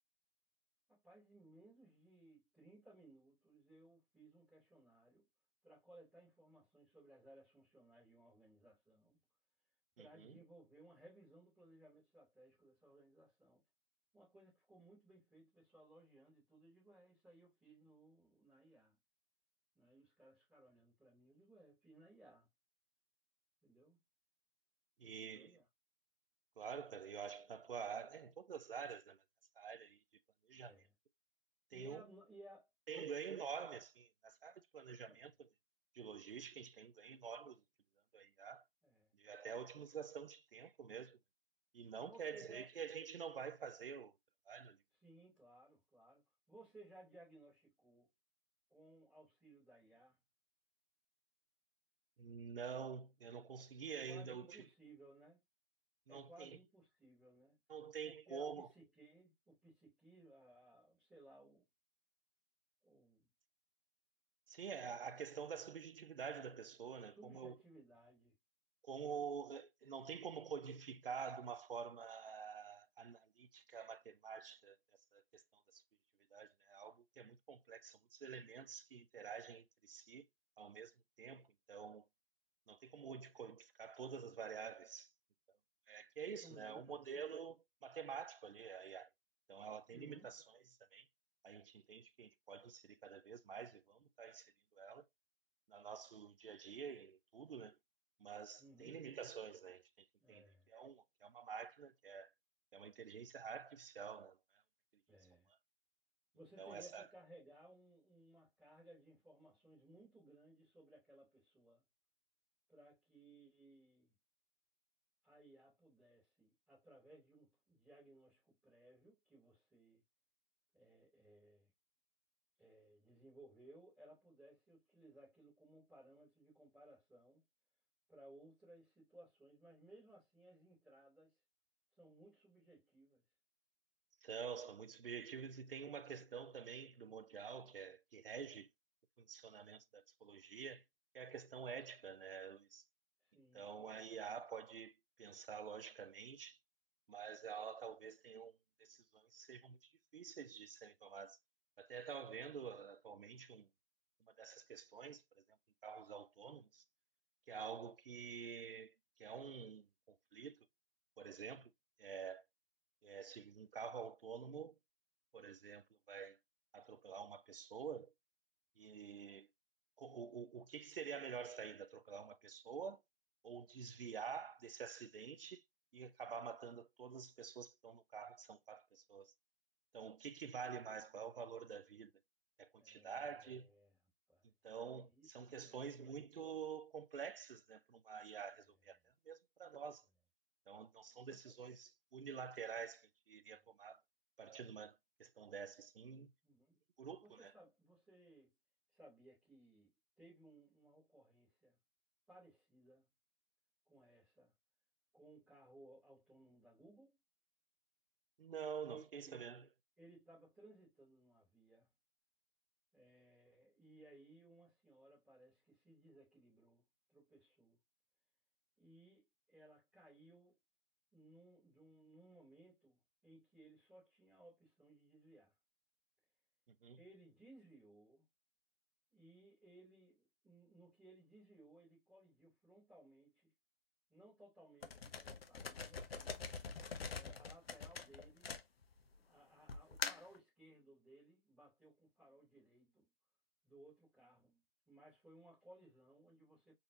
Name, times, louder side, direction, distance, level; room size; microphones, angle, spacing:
voice 1, 0.9-5.2 5.6-9.2 10.0-13.6 14.1-18.9 19.7-22.5 23.6-24.0 25.0-25.6 30.5-30.9 31.7-33.1 35.0-35.3 38.8-39.2 42.0-42.7 45.0-48.1 48.7-50.2 53.9-55.4 56.1-57.6 58.0-61.7 62.8-63.3 66.9-68.3 69.0-69.2 86.4-87.2 89.9-90.3 98.6-99.0 100.2-100.7 105.1-105.5 106.3-111.9 112.7-114.1 115.2-120.0 120.7-121.7 122.6-127.4 128.1-131.3 132.0-133.2 143.2-143.7 182.8-183.9 184.3-184.5 185.0-185.3 185.6-186.1 191.3-191.5 196.4-196.8 197.2-198.5 198.9-199.9 200.2-201.8 202.3-203.1 203.8-204.5 205.1-207.2 208.9-209.5 210.0-211.9 212.9-217.8 218.8-220.6 221.1-225.5 226.9-228.2 229.1-233.5 234.1-236.5 237.0-238.5 239.2-243.1 243.6-246.7, right 1 dB, ahead, 0.5 m, -63 dB
voice 2, 10.0-10.4 25.0-25.6 26.6-29.2 29.6-30.0 30.5-30.8 31.7-32.0 32.9-35.5 35.9-37.6 38.1-38.6 39.2-41.2 41.7-44.1 44.5-44.8 52.2-54.7 56.1-56.6 57.7-58.7 64.5-67.6 68.8-74.8 75.1-75.8 76.3-80.3 80.6-82.1 82.7-85.1 85.9-89.1 89.5-90.6 90.9-91.1 91.4-95.0 95.7-97.8 98.2-102.3 102.7-104.4 106.6-107.1 134.2-138.7 139.2-140.8 141.1-142.8 143.5-146.6 147.1-149.8 150.1-151.4 151.8-153.7 154.2-155.2 155.8-156.8 157.5-160.7 161.2-161.7 162.0-162.4 163.0-164.8 165.3-166.4 166.7-168.1 168.8-169.5 170.0-173.0 173.4-175.6 175.9-179.3 179.9-182.1 182.6-183.7 184.6-189.0 189.3-190.1 190.7-194.0 194.4-196.3 197.0-197.5 208.4-209.7 226.7-227.0, right 7 dB, 65° right, 0.6 m, -49 dB
sound 1, 234.8-239.1 239.7-240.4, left 5 dB, 80° left, 0.8 m, -45 dB
4.1 x 2.4 x 2.7 m
hypercardioid pair, 160°, 30 cm